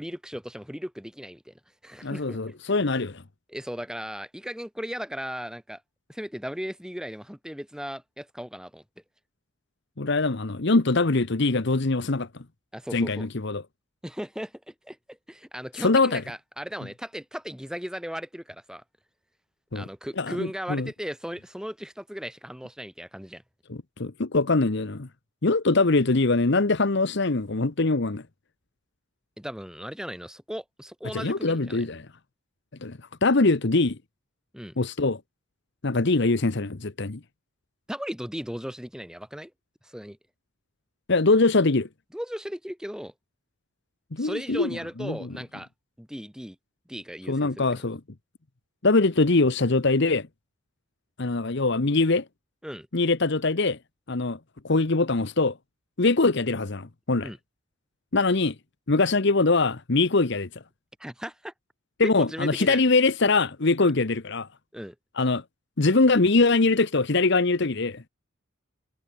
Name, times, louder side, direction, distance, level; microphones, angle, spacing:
voice 1, 0.0-1.5 1.8-2.5 3.5-5.8 6.1-8.8 12.7-13.3 14.0-18.8 19.7-23.4 29.4-31.9 34.5-34.8 37.9-39.5 39.8-40.2 42.1-43.1 44.2-45.7 46.0-46.5 46.9-47.6 52.6-52.9 57.2-57.4 61.0-61.5 62.0-62.8 64.7-64.9, equal, 5° right, 7.0 m, -37 dB
voice 2, 2.0-3.2 10.0-12.3 12.9-13.6 15.8-16.2 19.7-19.8 20.2-20.9 23.7-25.1 25.4-28.2 31.1-32.1 32.8-34.0 34.8-35.2 35.8-37.2 41.1-41.9 44.1-44.7 45.0-45.3 47.3-48.0 48.8-50.3 51.2-52.2 52.9-53.8 54.1-54.4 54.6-55.6 56.0-57.3 58.1-58.5 58.9-60.5 62.0-64.5 65.2-65.4 65.8-68.1, left 3 dB, 55° left, 1.0 m, -23 dB
head